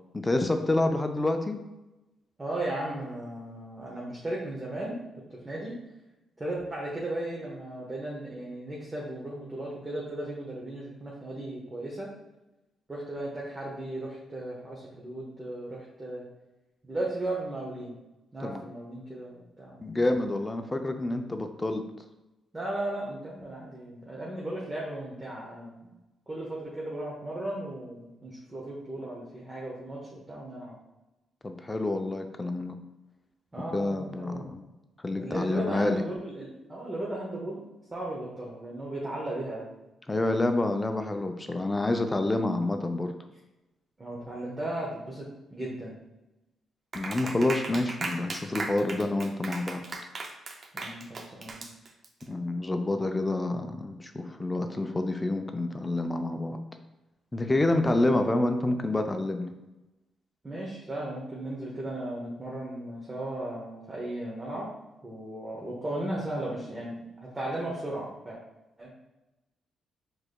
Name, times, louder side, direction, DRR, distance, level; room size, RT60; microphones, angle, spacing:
voice 1, 0.1-1.6 18.4-18.6 19.8-21.9 31.4-32.8 33.7-34.6 35.0-36.0 40.1-43.1 46.9-49.8 52.3-56.6 57.3-59.5, left 2 dB, 20° left, 6 dB, 0.5 m, -28 dB
voice 2, 2.4-5.0 5.3-5.8 6.4-12.1 12.9-16.2 16.8-18.0 18.3-19.8 22.5-25.9 26.3-30.7 33.5-34.5 35.2-37.6 37.9-39.7 44.0-46.0 50.7-51.6 60.4-64.7 65.0-68.4 68.8-68.9, right 1 dB, 25° right, -5 dB, 1.2 m, -36 dB
Clapping, 46.9-52.2, right 3 dB, 45° right, 0.6 m, -37 dB
4.8 x 3.9 x 2.3 m, 1.0 s
supercardioid pair, 60°, 0 cm